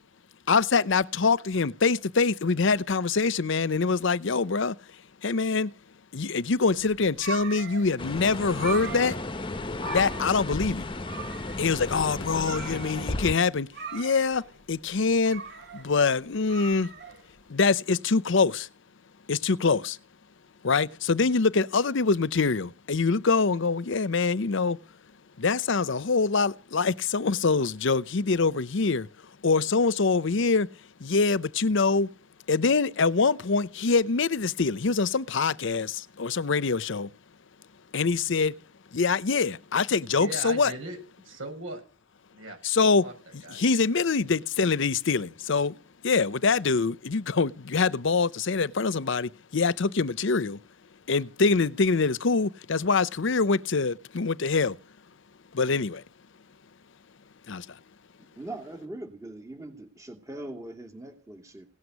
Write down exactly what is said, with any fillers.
I've sat and I've talked to him face to face, and we've had the conversation, man. And it was like, yo, bro, hey, man, you, if you're going to sit up there and tell me you have never heard that, that I don't believe you. And he was like, oh, bro, you know what I mean? It can happen. Yeah, it can, but mm, that's it's too close. It's too close, right? So then you look at other people's material, and you go and go, well, yeah, man, you know, that sounds a whole lot like so-and-so's joke he did over here. Or so-and-so over here, yeah, but you know. And then at one point, he admitted to stealing. He was on some podcast or some radio show. And he said, yeah, yeah, I take jokes, yeah, so I what? Did it. So what? Yeah. So he's admittedly stealing that he's stealing. So, yeah, with that dude, if you go, you have the balls to say that in front of somebody, yeah, I took your material. And thinking that, thinking that it's cool, that's why his career went to went to hell. But anyway, I'll stop. No, that's real, because even Chappelle with his Netflix shit,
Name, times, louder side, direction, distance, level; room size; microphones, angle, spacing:
voice 1, 0.5-4.8 5.2-5.7 6.1-9.2 9.9-10.9 11.6-15.4 15.7-16.9 17.5-18.7 19.3-20.0 20.6-24.8 25.4-29.1 29.4-30.7 31.0-32.1 32.5-37.1 37.9-38.5 38.9-40.7 42.6-43.1 43.5-45.8 46.0-50.6 51.1-54.8 55.5-56.0 57.5-57.8, left 4 dB, 65° left, 0.7 m, -24 dB
sound 1, 6.7-17.7, right 6 dB, 60° right, 2.0 m, -40 dB
sound 2, 8.0-13.3, left 2 dB, 25° left, 0.9 m, -34 dB
voice 2, 40.2-41.0 41.2-41.8 42.3-42.6 43.0-43.6, right 2 dB, 75° right, 7.4 m, -38 dB
voice 3, 58.4-61.6, right 1 dB, 15° right, 2.6 m, -41 dB
17.5 x 8.0 x 9.5 m
head